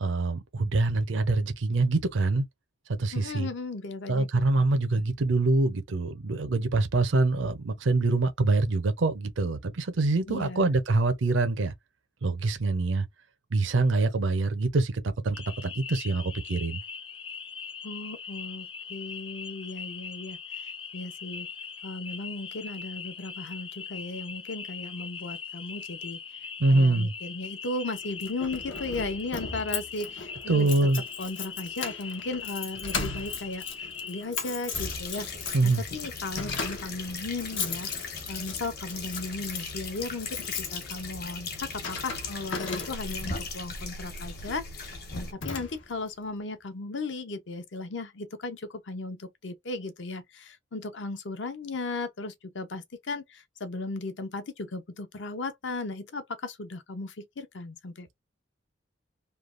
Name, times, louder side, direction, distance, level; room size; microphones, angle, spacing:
voice 1, 0.0-2.5 2.9-3.5 4.1-11.7 12.2-13.1 13.5-16.8 26.6-27.1 30.5-31.0 35.5-35.8, right 2 dB, 80° right, 0.6 m, -25 dB
voice 2, 3.1-4.7 4.9-5.0 10.3-10.7 17.8-21.5 21.8-26.2 26.7-30.7 31.2-58.1, left 3 dB, 70° left, 0.7 m, -36 dB
sound 1, 15.3-34.2, left 6 dB, 30° left, 0.4 m, -41 dB
Keys jangling, 28.0-43.3 44.1-44.4 44.8-44.9 45.2-46.1, left 5 dB, 85° left, 1.0 m, -37 dB
sound 2, 34.7-45.3, left 3 dB, 55° left, 1.0 m, -38 dB
3.2 x 2.2 x 2.4 m
head